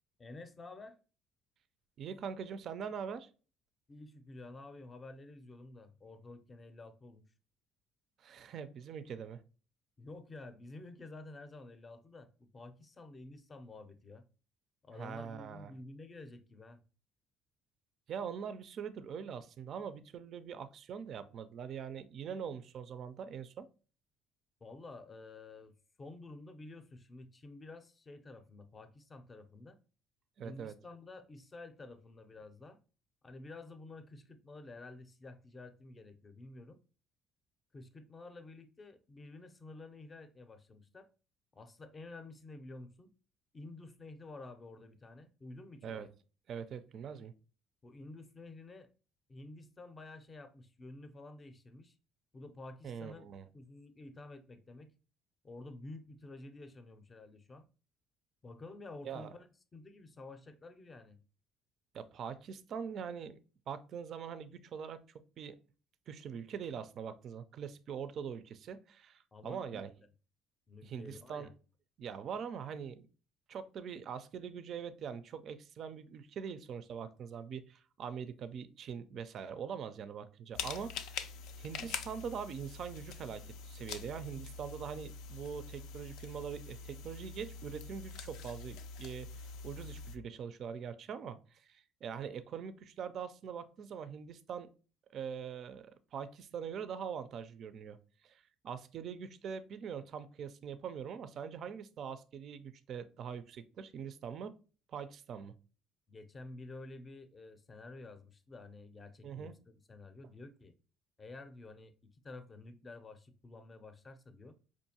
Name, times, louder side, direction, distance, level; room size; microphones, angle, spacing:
voice 1, 0.2-1.0 3.9-7.3 10.0-14.3 14.8-16.8 24.6-29.8 30.4-32.8 33.2-36.8 37.7-41.1 41.5-43.1 43.5-46.1 47.8-48.9 49.3-52.0 52.3-53.3 53.5-54.9 55.4-57.7 58.4-59.5 59.7-61.2 69.3-69.8 70.7-71.5 106.1-110.7 111.2-114.6, left 2 dB, 25° left, 0.5 m, -51 dB
voice 2, 2.0-3.3 8.2-9.4 15.0-15.7 18.1-23.7 30.4-30.7 45.8-46.1 46.5-47.3 52.8-53.4 59.0-59.3 61.9-63.4 63.7-65.6 66.1-69.9 70.8-71.5 72.0-73.1 73.5-81.3 81.6-94.7 95.1-98.0 98.2-104.6 104.9-105.5 109.2-109.5, right 7 dB, 55° right, 0.4 m, -43 dB
sound 1, 80.5-90.2, left 5 dB, 80° left, 0.3 m, -45 dB
4.5 x 2.5 x 2.7 m
cardioid pair, 100°, 0 cm